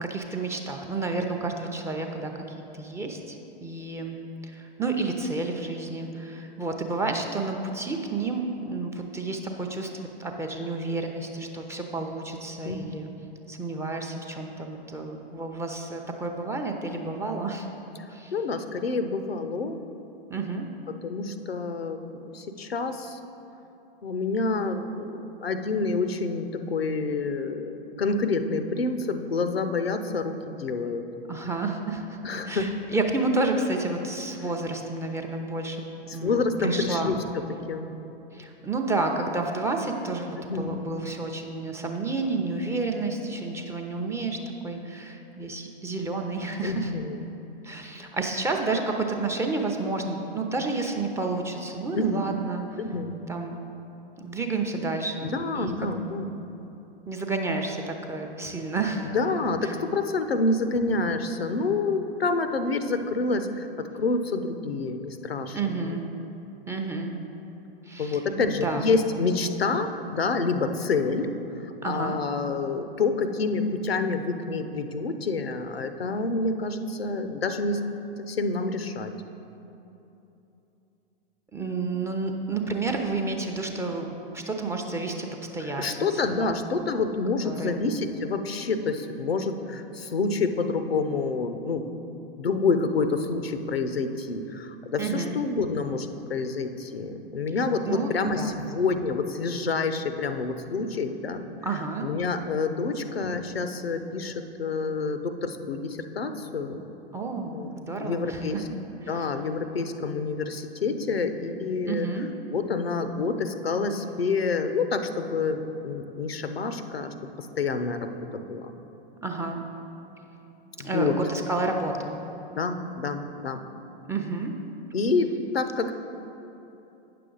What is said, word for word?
каких-то мечтах. Ну, наверно, у каждого человека, да, какие-то есть, и, ну, или цели в жизни. Вот, и бывает, что на пути к ним, м, вот есть такое чувство, опять же, неуверенности, что всё получится, или сомневаешься в чём-то. Вот, э, у вас э, такое бывает или бывало? Ну да, скорее бывало, Мгм. потому что сейчас у меня один и очень такой, э, конкретный принцип: глаза боятся, руки делают. Ага. Я к нему тоже, кстати, вот с возрастом, наверно, больше, С м, возрастом пришли пришла. всё-таки. Ну да, когда в двадцать тоже вот было Мгм. было всё очень сомнений, неуверенность, ещё ничего не умеешь, такой весь зелёный. Мгм. А сейчас даже какое-то отношение возможно. Ну, даже если не получится, ну и Мгм. ладно, Мгм. там двигаемся дальше. Да, И как да, да. не загоняешься так, э, сильно. Да, так сто процентов не загоняешься. Ну, там эта дверь закрылась, откроются другие, не страшно. Мгм. Мгм. Вот, опять же, Да. есть мечта, да, либо цель, Ага. а то, какими путями вы к ней придёте, это, мне кажется, даже не совсем нам решать. М, ну, н например, вы имеете в виду, что что-то может зависеть от Что-то, обстоятельств, да, да, что-то вот может которые зависеть вообще, то есть может случай по-другому, ну, другой какой-то случай произойти. Да всё что Мгм. угодно может произойти. У меня вот вот Ну прямо да. сегодня, вот свежайший прямо вот случай, да. У Ага. меня, э, дочка щас, э, пишет, э, докторскую диссертацию О, в здорово. европейск да, в европейском университете. И Мгм. вот она год искала себе, ну, так, чтобы, м, не шабашка, а чтоб постоянная работа была. Ага. Э, год Вот. искала работу. Да, да, да. Мгм. И так как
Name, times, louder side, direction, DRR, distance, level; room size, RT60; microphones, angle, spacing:
voice 1, 0.0-2.4 2.7-9.9 10.2-13.1 13.5-17.7 18.1-18.3 20.3-20.7 31.3-32.2 32.4-35.8 36.1-37.2 38.3-46.9 47.6-52.8 53.3-53.5 54.2-55.7 57.1-59.1 59.6-59.7 65.5-66.0 66.7-67.2 67.9-68.9 71.8-72.2 81.5-85.3 85.5-86.6 87.4-87.8 95.0-95.3 97.8-98.6 101.6-102.1 107.1-108.6 109.0-109.3 111.9-112.3 119.2-119.6 120.8-122.2 124.1-124.6, right 3 dB, 10° right, 2 dB, 0.5 m, -30 dB
voice 2, 18.3-19.8 21.0-23.2 24.0-31.0 32.2-32.7 36.1-37.2 37.7-37.9 40.4-40.8 46.6-47.2 51.9-52.2 52.8-53.2 55.2-56.3 59.1-66.0 68.0-71.3 71.6-77.8 78.2-79.1 85.8-91.9 92.4-101.4 101.7-106.8 107.5-107.7 108.0-108.6 109.1-112.1 112.5-118.7 120.8-121.2 122.5-123.6 124.9-125.9, left 3 dB, 85° left, 9 dB, 0.6 m, -28 dB
9.1 x 6.7 x 3.8 m, 3.0 s
figure-of-eight pair, 100°, 29 cm